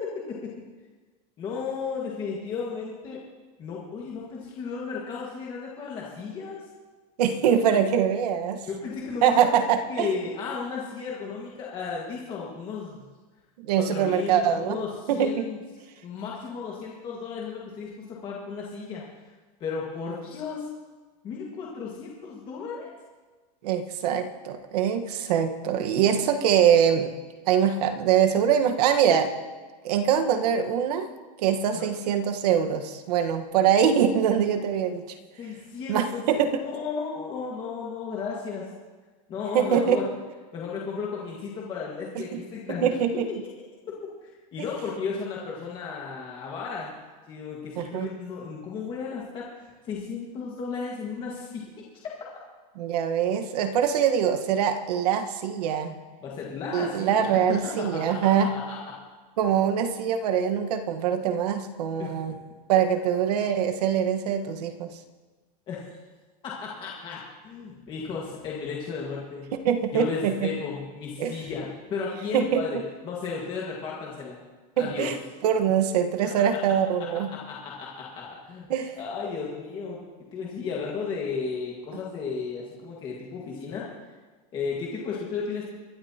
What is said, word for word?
No, definitivamente. No, oye, no pensé que hubiera un mercado así de grande para las sillas. Para que veas. Yo pensé que lo único que. Ah, una silla ergonómica. Ah, listo, unos En el cuatro mil, supermercado, ¿no? unos cien, máximo doscientos dólares es lo que estoy dispuesto a pagar por una silla. Pero por Dios, mil cuatrocientos dólares. Exacto, exacto. Y eso que hay más caro, de seguro hay más caro. Ah, mira, acabo de encontrar una que está a Ajá. seiscientos euros. Bueno, por ahí donde yo te había dicho. Seiscientos. No, no, no, gracias. No, mejor, mejor me compro el cojincito para el mes que dijiste tranquilo. Y no, porque yo soy una persona avara, sino que Ajá. simplemente no, ¿cómo voy a gastar seiscientos dólares en una silla? Ya ves, es por eso yo digo, será la silla, Va a ser la la silla. real silla, ajá. Como una silla para ya nunca comprarte más, como para que te dure, sea la herencia de tus hijos. Hijos, en mi lecho de muerte, yo les dejo mi silla, pero a quién, padre, no sé, ustedes repártansela. Adiós. Túrnense, tres horas cada uno. Ay, Dios mío, ¿qué te iba a decir? Hablando de cosas de, así como que de tipo oficina, eh, ¿qué tipo de escritorio tienes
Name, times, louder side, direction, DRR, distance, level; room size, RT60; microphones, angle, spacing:
voice 1, 1.4-3.2 3.6-6.6 8.7-9.5 9.9-13.0 13.8-15.6 16.0-19.0 19.6-20.7 21.2-22.9 31.7-31.9 35.4-38.6 39.3-40.1 40.5-43.3 44.2-46.9 47.3-51.6 56.2-58.9 62.0-62.3 65.7-65.8 66.4-69.5 69.9-74.4 74.8-75.1 77.3-80.0 80.3-83.8 84.5-85.7, left 5 dB, 25° left, -3 dB, 1.7 m, -34 dB
voice 2, 7.2-8.6 9.2-10.1 13.6-14.8 15.1-15.5 23.6-27.1 27.5-29.3 29.8-31.1 31.4-35.0 35.9-36.5 39.5-40.0 42.3-42.4 42.7-43.3 47.8-48.1 52.8-55.9 56.7-58.5 59.4-62.3 62.7-64.9 69.6-70.5 71.2-71.4 72.3-72.6 74.8-75.2 75.4-77.3 78.7-78.9, right 8 dB, 70° right, 6 dB, 1.3 m, -23 dB
23.0 x 12.0 x 2.9 m, 1.3 s
supercardioid pair, 170°, 21 cm